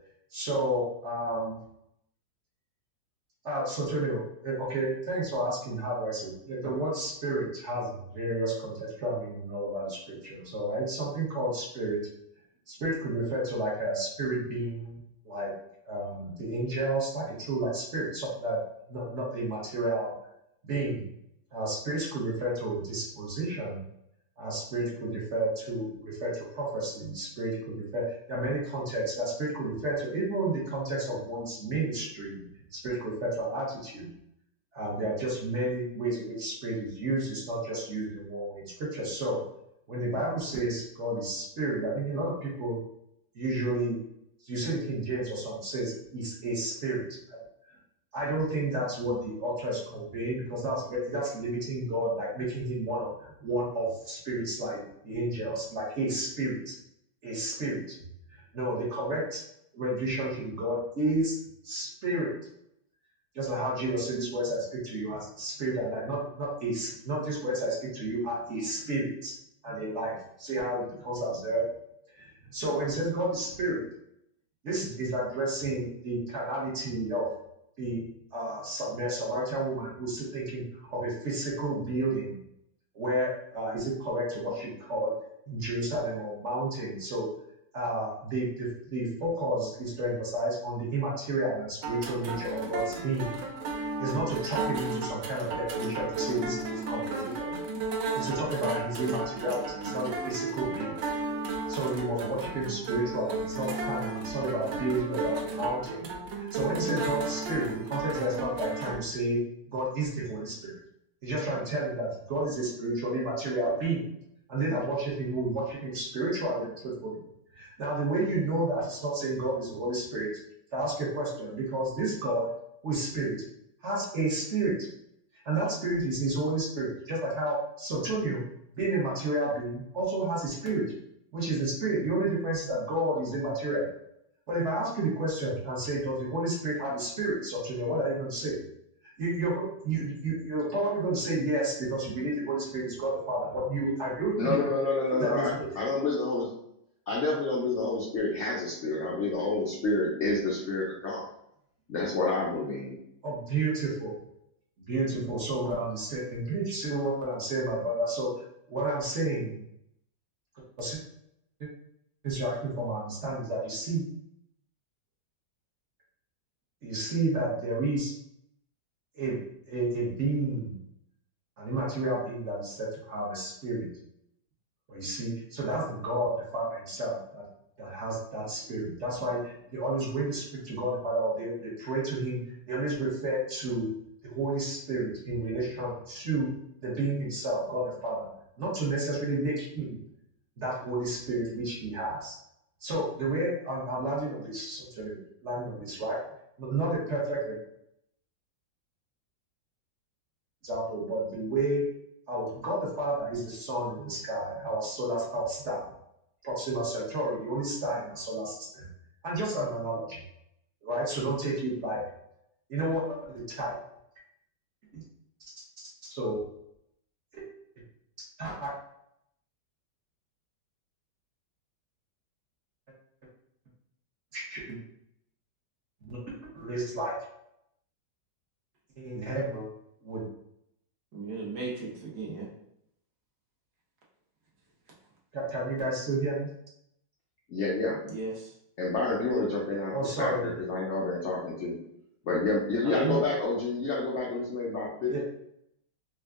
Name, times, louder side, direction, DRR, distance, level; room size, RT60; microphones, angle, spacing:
voice 1, 0.3-1.6 3.4-12.0 12.7-15.0 15.2-15.5 15.9-18.6 18.9-20.1 20.7-21.1 21.5-23.8 24.4-32.5 32.7-34.1 34.7-39.4 39.9-42.8 43.3-44.0 44.4-47.0 47.3-47.4 48.1-56.7 57.2-58.0 58.5-59.4 59.7-61.4 61.6-62.3 63.3-69.3 69.6-71.6 72.2-73.8 74.6-77.3 77.8-78.0 78.3-82.4 82.9-85.1 85.5-87.3 87.7-93.4 94.0-97.6 98.1-100.9 101.7-106.1 106.4-109.4 109.7-110.7 111.2-114.1 114.5-117.2 117.5-120.3 120.7-122.5 122.8-123.4 123.8-124.7 125.4-128.4 128.8-130.8 131.3-133.9 134.5-138.6 139.2-144.7 145.2-145.7 153.2-154.1 154.9-158.3 158.7-159.6 160.8-161.0 161.6-161.7 162.2-164.0 166.8-168.1 169.1-169.4 169.7-170.8 171.6-173.9 174.9-177.4 177.8-182.4 182.7-183.9 184.3-186.5 186.8-188.3 188.6-190.0 190.6-192.4 192.8-196.2 196.6-197.6 200.6-201.8 202.3-205.9 206.4-208.9 209.2-210.2 210.8-212.0 212.7-213.7 214.9-215.0 216.0-216.4 217.3-217.4 218.4-218.7 224.3-224.8 226.0-226.2 226.5-227.1 229.0-229.7 230.0-230.2 235.3-236.5 239.9-240.5 245.1-245.2, right 2 dB, 50° right, -4 dB, 1.0 m, -31 dB
sound 1, 91.8-109.0, right 3 dB, 90° right, 1.3 m, -34 dB
voice 2, 144.4-146.5 147.1-151.2 151.9-153.0 237.5-238.0 238.8-241.8 242.2-245.2, left 3 dB, 75° left, -3 dB, 0.6 m, -29 dB
voice 3, 231.1-232.5 238.1-238.5 242.8-243.2, right 4 dB, 65° right, -3 dB, 1.3 m, -34 dB
4.5 x 2.2 x 2.4 m, 0.75 s
omnidirectional pair, 1.9 m